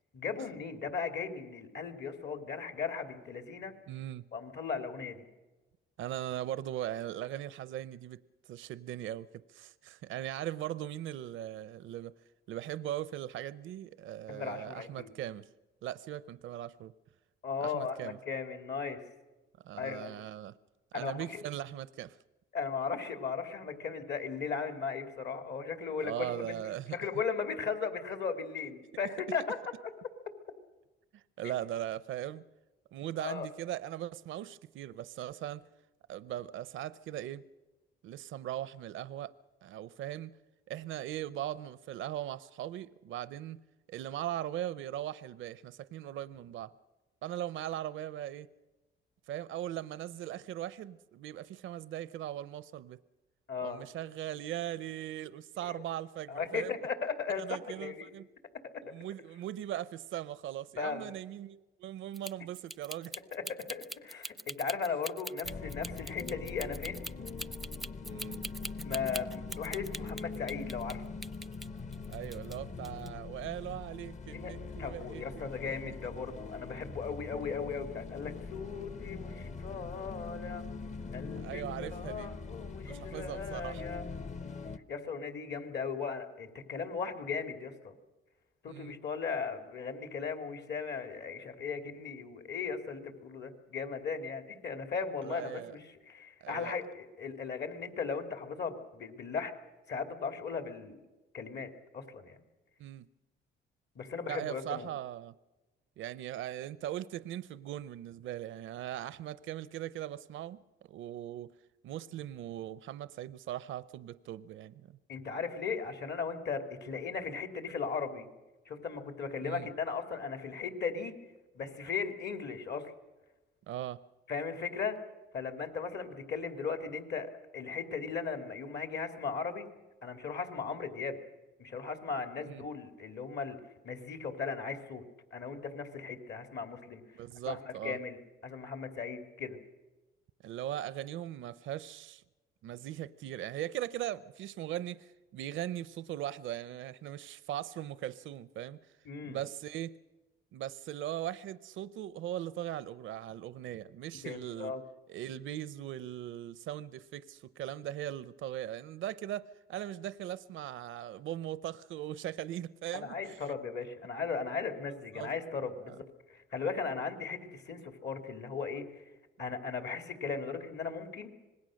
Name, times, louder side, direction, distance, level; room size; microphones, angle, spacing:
voice 1, 0.1-3.7 4.3-5.2 14.3-15.1 17.4-19.0 19.8-20.2 20.9-21.4 22.5-26.6 26.9-29.6 33.2-33.5 53.5-53.8 55.6-55.8 56.3-58.1 60.8-61.1 63.3-63.4 63.7-67.0 68.8-71.0 74.3-74.5 74.8-80.7 81.1-84.1 84.9-87.9 88.6-99.5 99.9-101.0 101.3-102.4 103.9-104.9 115.1-118.3 118.7-121.2 121.5-122.9 124.3-125.0 125.3-129.7 130.0-131.2 131.6-133.6 133.8-135.0 135.3-137.0 137.4-138.2 138.4-139.6 149.0-149.4 154.2-154.8 162.9-166.0 166.3-168.9 169.4-171.3, left 5 dB, 60° left, 2.7 m, -37 dB
voice 2, 3.9-4.2 6.0-8.2 8.5-12.1 12.5-15.5 15.8-16.9 17.6-18.2 19.6-20.6 20.9-22.2 26.0-27.0 31.1-32.4 32.9-35.6 36.1-37.4 38.0-39.3 39.6-40.3 40.7-43.6 43.9-46.7 47.2-48.5 49.3-53.0 53.6-56.7 57.4-58.3 58.8-63.1 68.1-68.4 72.1-75.5 81.3-82.3 82.9-83.8 88.7-89.0 95.2-95.8 96.4-96.7 102.8-103.1 104.3-105.3 106.0-110.6 110.9-111.5 111.8-115.0 119.4-119.7 123.7-124.0 132.4-132.6 137.1-138.0 140.4-142.2 142.6-148.8 149.2-149.9 150.5-154.7 155.1-163.4 164.9-165.3 165.8-166.0, right 12 dB, 80° right, 0.7 m, -39 dB
sound 1, 62.1-70.9 71.2-72.6 72.8-73.1, right 1 dB, ahead, 0.6 m, -42 dB
sound 2, 65.4-84.8, left 4 dB, 35° left, 1.0 m, -42 dB
26.0 x 20.0 x 6.4 m
cardioid pair, 90°, 20 cm